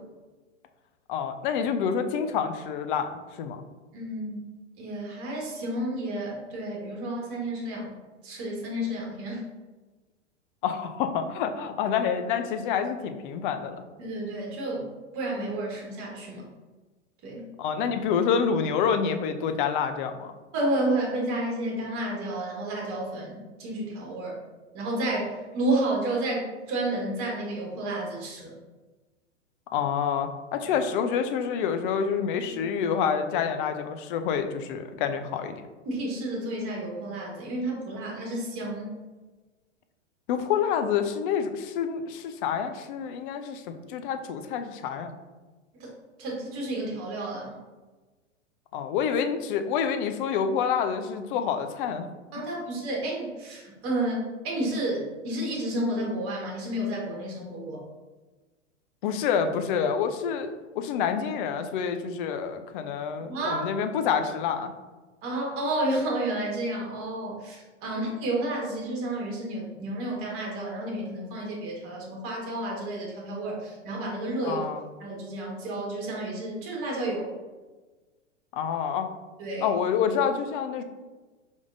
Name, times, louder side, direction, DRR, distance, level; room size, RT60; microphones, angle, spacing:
voice 1, 1.1-3.6 10.6-13.8 17.6-20.3 29.7-35.5 40.3-45.1 48.7-52.1 52.4-52.5 59.0-64.7 74.4-74.8 78.5-79.1 79.6-80.8, left 7 dB, 45° left, 8 dB, 0.5 m, -27 dB
voice 2, 3.9-4.4 4.8-7.9 8.2-9.4 14.0-16.5 17.2-17.5 20.5-24.4 24.7-28.5 32.5-32.6 35.8-39.0 45.7-45.9 46.2-47.6 52.3-57.8 63.2-63.6 65.2-74.6 75.0-77.3 79.4-79.7, right 1 dB, 35° right, -1 dB, 1.4 m, -31 dB
4.8 x 3.6 x 2.6 m, 1.3 s
hypercardioid pair, 105°, 37 cm